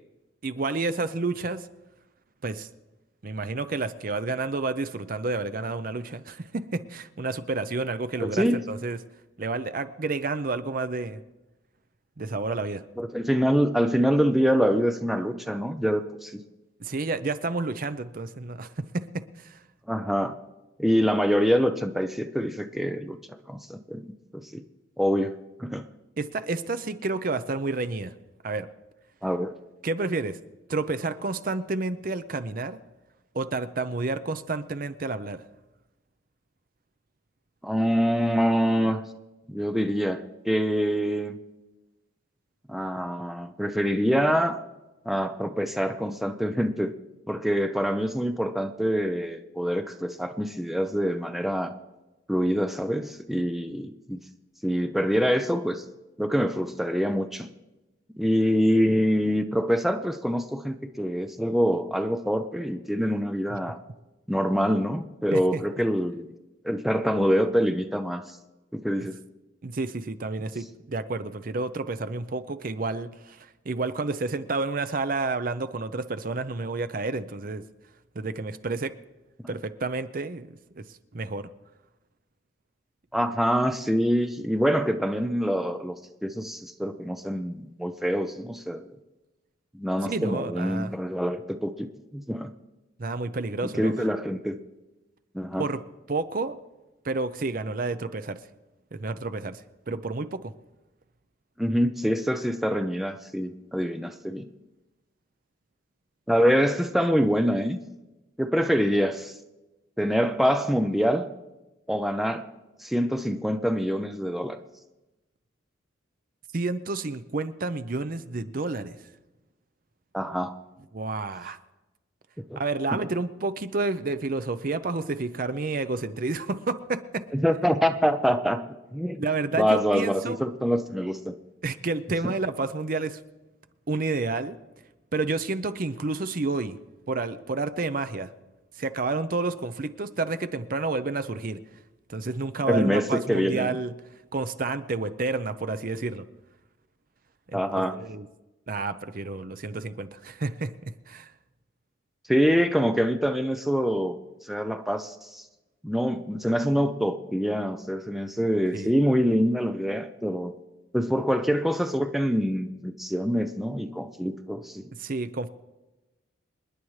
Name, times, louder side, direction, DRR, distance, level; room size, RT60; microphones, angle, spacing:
voice 1, 0.4-1.7 2.4-2.7 3.2-9.0 9.4-11.2 12.2-12.8 16.8-18.7 18.9-19.6 26.2-28.1 28.4-28.7 29.8-30.4 30.7-32.8 33.3-35.4 65.3-65.6 69.6-77.6 78.2-78.9 79.5-80.8 81.1-81.5 90.0-90.9 93.0-93.9 95.6-95.8 96.1-96.6 97.0-98.4 98.9-100.5 116.5-119.0 120.9-121.6 122.6-127.2 129.2-130.4 131.6-133.2 133.9-134.6 135.1-136.8 137.1-138.3 138.8-141.6 142.1-143.9 144.3-146.2 147.5-147.6 147.9-148.3 148.7-151.3 158.7-158.9 165.0-165.5, right 3 dB, 45° right, 11 dB, 0.6 m, -30 dB
voice 2, 8.2-8.6 13.0-16.4 19.9-20.3 20.8-23.2 23.5-24.6 25.0-25.8 29.2-29.5 37.6-39.0 39.5-41.4 42.7-44.6 45.1-46.9 47.3-51.7 52.3-54.2 54.6-55.8 56.2-57.5 58.2-63.8 64.3-66.3 66.6-68.2 68.7-69.1 83.1-86.0 86.2-89.0 89.7-92.5 93.8-94.6 95.3-95.7 101.6-104.5 106.3-107.8 108.4-109.3 110.0-111.3 111.9-112.4 112.8-114.6 120.1-120.6 122.5-122.6 127.3-128.6 128.9-129.2 129.6-131.3 142.7-143.7 147.5-147.9 152.3-154.2 154.5-155.4 155.8-160.5 160.9-164.8, equal, ahead, 6 dB, 0.6 m, -25 dB
28.0 x 10.0 x 3.2 m, 1.0 s
head